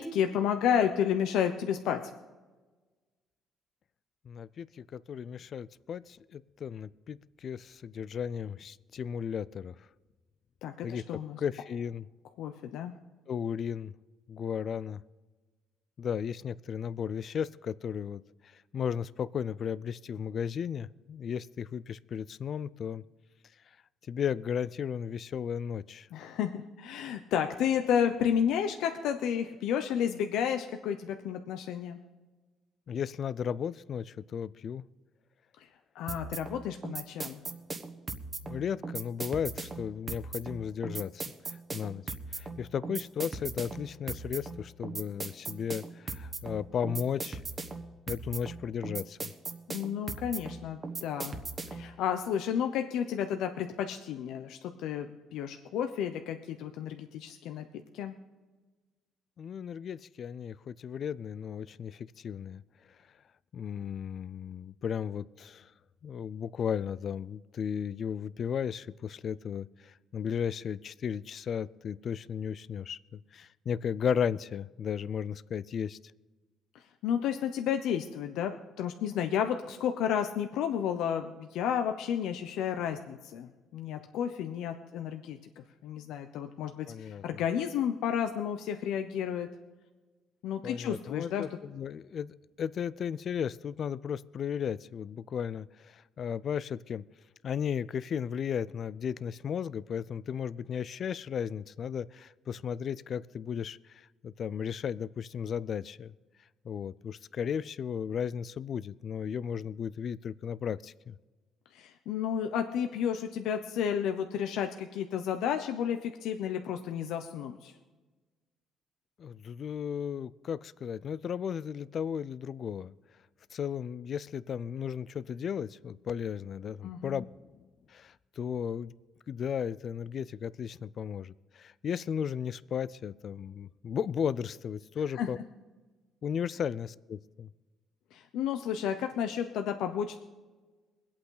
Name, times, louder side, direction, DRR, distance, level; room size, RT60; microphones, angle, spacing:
voice 1, 0.0-2.1 10.6-11.4 12.4-12.9 26.1-32.0 35.6-35.7 35.9-37.4 49.7-51.4 51.7-57.6 57.9-58.1 76.7-85.4 85.8-89.5 90.4-91.4 111.7-117.7 126.8-127.2 135.2-135.3 138.1-140.2, left 9 dB, 80° left, 6 dB, 0.9 m, -31 dB
voice 2, 4.3-9.7 10.8-11.0 11.4-12.1 13.3-13.9 14.3-15.0 16.0-23.0 24.1-26.1 32.9-34.8 38.4-47.4 48.1-49.3 59.4-62.6 63.5-65.7 66.0-76.0 86.9-87.4 90.6-97.0 97.4-106.1 106.6-111.2 119.2-122.9 123.5-127.2 127.9-128.9 129.3-135.4 136.2-137.5, left 8 dB, 45° left, 18 dB, 0.4 m, -35 dB
sound 1, 36.1-51.9, right 3 dB, 25° right, 1.2 m, -39 dB
23.5 x 8.6 x 3.9 m, 1.3 s
cardioid pair, 135°, 0 cm